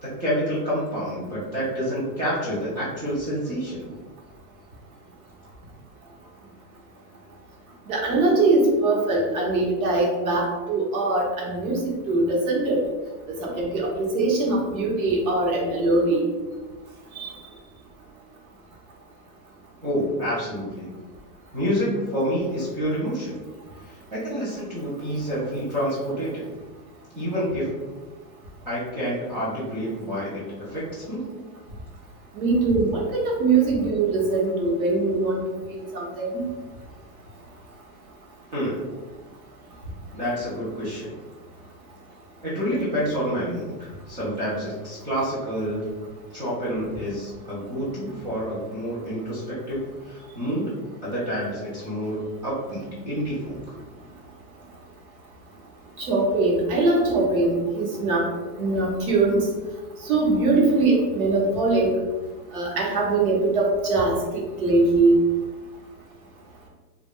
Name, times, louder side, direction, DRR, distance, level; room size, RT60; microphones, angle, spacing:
voice 1, 0.0-3.9 19.8-20.9 21.5-23.3 23.8-26.4 27.2-27.7 28.7-31.3 38.5-38.8 40.1-41.2 42.4-46.0 46.3-50.7 51.0-53.6, equal, 30° right, -9 dB, 0.4 m, -28 dB
voice 2, 7.9-11.8 12.1-12.8 13.4-16.2 17.1-17.3 32.3-35.4 35.7-36.4 56.0-58.2 58.6-59.5 60.0-61.9 62.5-65.2, right 3 dB, 55° right, -2 dB, 1.0 m, -22 dB
2.2 x 2.1 x 3.6 m, 1.2 s
supercardioid pair, 175°, 50 cm